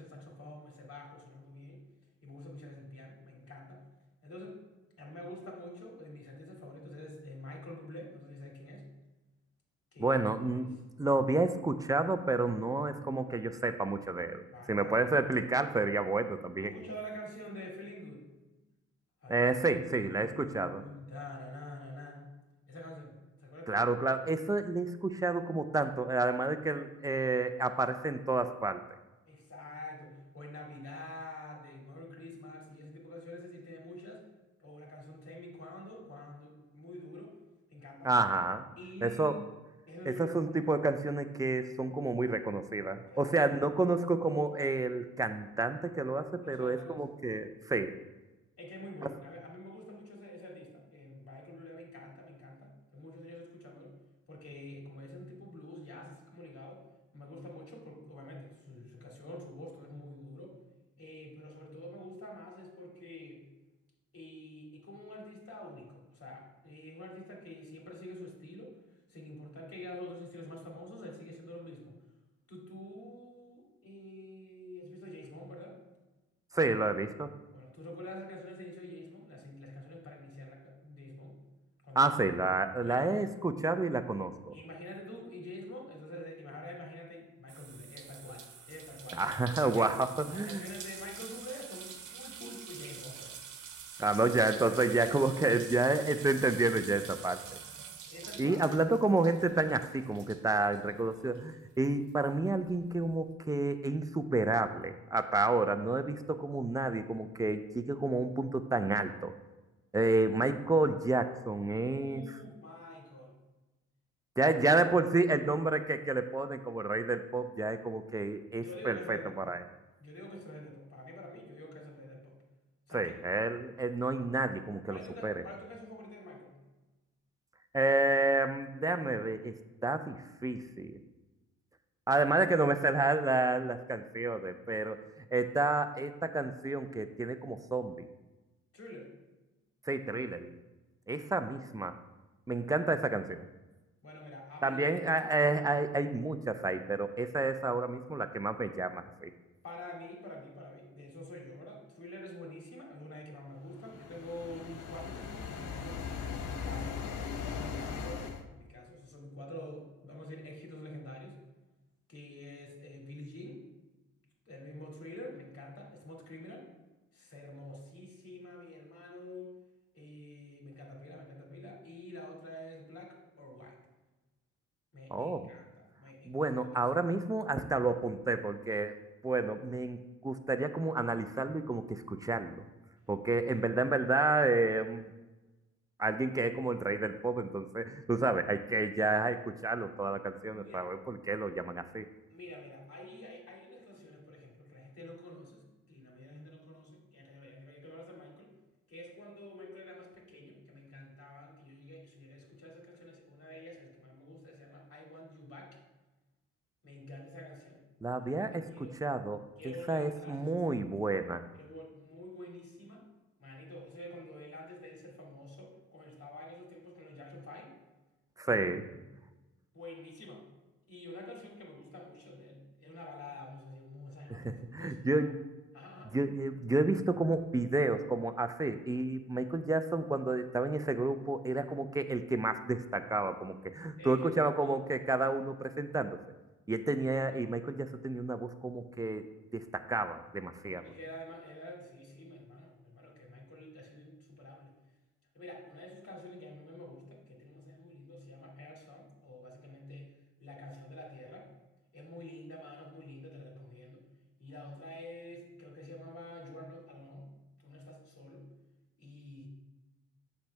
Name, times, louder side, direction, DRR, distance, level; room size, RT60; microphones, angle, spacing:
voice 1, 0.0-1.8 2.2-3.8 4.2-4.6 5.0-8.9 9.9-10.2 10.5-10.7 14.5-15.1 16.6-18.2 19.2-22.3 22.7-23.9 29.3-34.3 34.6-37.4 37.7-38.1 38.8-39.4 39.9-40.6 43.1-43.5 46.4-47.2 48.6-53.9 54.3-56.8 57.1-60.6 61.0-63.4 64.1-68.7 69.1-71.9 72.5-75.8 77.5-81.4 81.8-82.0 82.8-83.2 84.5-89.9 90.3-93.4 98.1-98.7 111.8-113.3 114.4-114.6 118.6-119.5 120.0-122.3 122.9-123.1 124.9-126.6 138.7-139.1 144.0-144.9 145.2-145.8 149.6-156.0 156.4-161.4 162.1-163.6 164.5-166.7 167.1-169.5 169.9-173.8 174.9-177.1 183.5-183.6 190.5-190.9 192.3-198.5 198.9-205.7 206.8-207.8 208.1-208.9 209.6-210.6 211.5-213.1 213.4-217.7 218.4-218.7 218.9-219.0 219.7-220.5 220.9-225.3 225.7-226.2 234.0-234.8 237.3-237.4 240.6-244.7 245.3-251.5 251.9-254.0 254.4-257.3 257.6-258.4 259.0-259.5, left 1 dB, 50° left, 0 dB, 2.3 m, -47 dB
voice 2, 10.0-10.7 11.0-14.4 14.7-16.7 19.3-20.8 23.7-28.8 38.0-38.7 39.0-39.4 40.1-47.9 76.5-77.3 82.0-84.5 89.1-90.6 94.0-97.4 98.4-109.3 109.9-112.2 114.4-119.6 122.9-125.3 127.7-131.0 132.1-135.0 135.3-138.1 139.9-140.5 141.1-141.9 142.5-143.4 144.6-149.3 175.1-175.5 176.3-178.9 179.2-182.6 183.1-185.1 186.0-192.1 208.0-209.5 209.9-211.4 218.4-218.8 224.3-225.4 226.1-236.2 236.7-239.2 239.5-240.8, right 2 dB, 10° right, 10 dB, 0.5 m, -30 dB
sound 1, 87.5-101.5 101.8-103.1, right 7 dB, 90° right, 1.0 m, -47 dB
sound 2, 153.7-158.4, left 6 dB, 75° left, 0.8 m, -39 dB
7.8 x 3.5 x 6.4 m, 1.1 s
cardioid pair, 90°, 30 cm